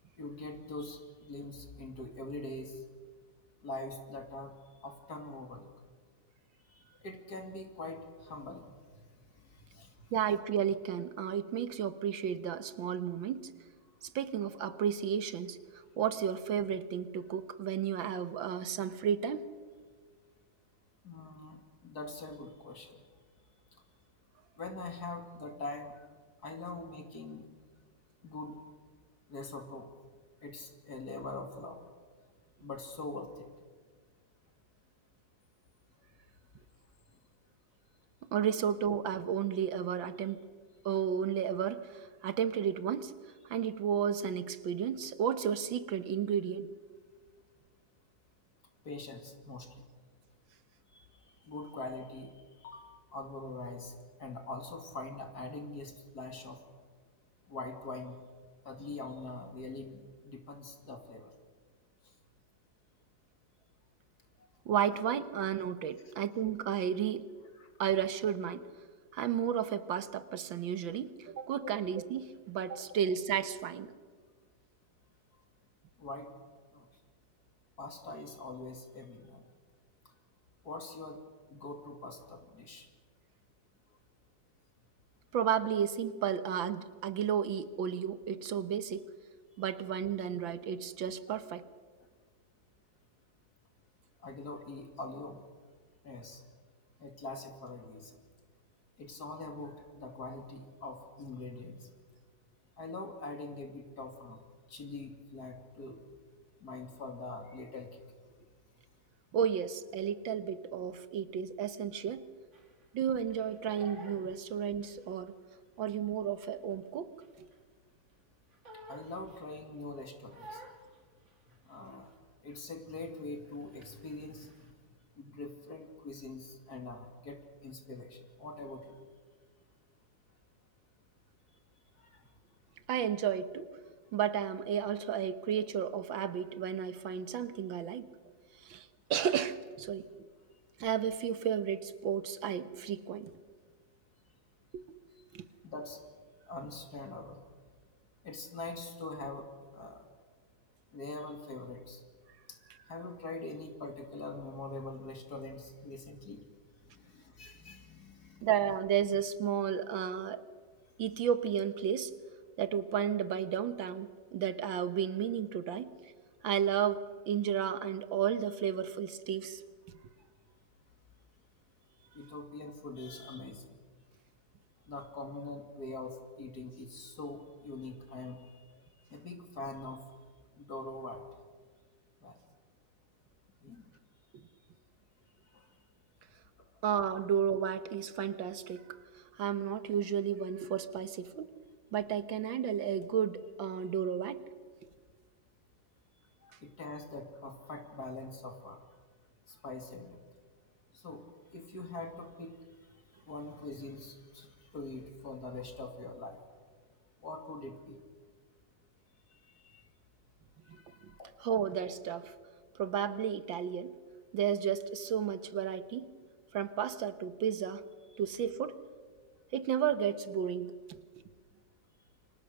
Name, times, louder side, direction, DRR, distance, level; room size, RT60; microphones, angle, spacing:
voice 1, 0.2-2.8 3.6-4.5 4.8-5.7 7.0-8.7 9.7-9.9 21.0-23.0 24.6-26.0 26.4-27.4 28.2-28.6 29.3-29.9 30.4-31.8 32.6-33.5 48.8-49.8 50.9-51.1 51.5-52.3 52.6-52.9 53.1-53.9 54.2-56.6 57.5-58.2 58.6-61.3 67.6-67.7 71.6-71.7 76.0-76.3 76.7-76.8 77.8-79.4 80.6-81.2 81.5-82.9 94.2-95.4 96.0-96.4 97.0-98.1 99.0-101.9 102.8-104.4 104.7-106.0 106.6-108.0 118.9-120.6 121.7-122.1 122.4-124.7 125.2-129.0 132.0-132.1 145.6-146.0 146.5-147.4 148.2-149.5 149.7-150.0 150.9-152.0 152.9-156.4 156.9-158.4 172.1-173.8 174.9-178.5 179.1-180.0 180.6-181.2 182.2-182.3 183.6-183.9 185.5-185.7 196.4-198.8 199.5-200.2 200.9-201.2 201.5-202.6 203.3-206.4 207.2-208.0 209.6-209.8 210.7-211.3, left 2 dB, 55° left, 4 dB, 3.0 m, -43 dB
voice 2, 10.1-13.5 14.0-15.6 16.0-19.4 38.2-40.4 40.9-43.1 43.5-46.7 64.7-67.3 67.8-68.6 69.1-73.9 85.3-89.1 89.6-91.7 109.3-112.2 112.9-115.4 115.8-117.1 117.4-117.5 132.9-133.8 134.1-138.1 138.6-140.3 140.8-143.3 144.7-144.8 145.3-145.4 158.4-160.4 161.0-162.1 162.6-166.1 166.4-169.6 186.8-191.5 191.9-194.4 210.7-210.8 211.0-211.1 211.4-212.3 212.8-214.0 214.3-216.1 216.5-217.8 218.2-218.8 219.5-221.0, right 8 dB, 90° right, 12 dB, 1.9 m, -33 dB
Crying sobbing, 112.5-115.2 115.5-117.8 118.1-119.8 120.3-122.2 122.5-122.8 123.1-124.7, right 1 dB, 40° right, 2.4 m, -54 dB
28.5 x 25.0 x 6.6 m, 1.5 s
omnidirectional pair, 2.0 m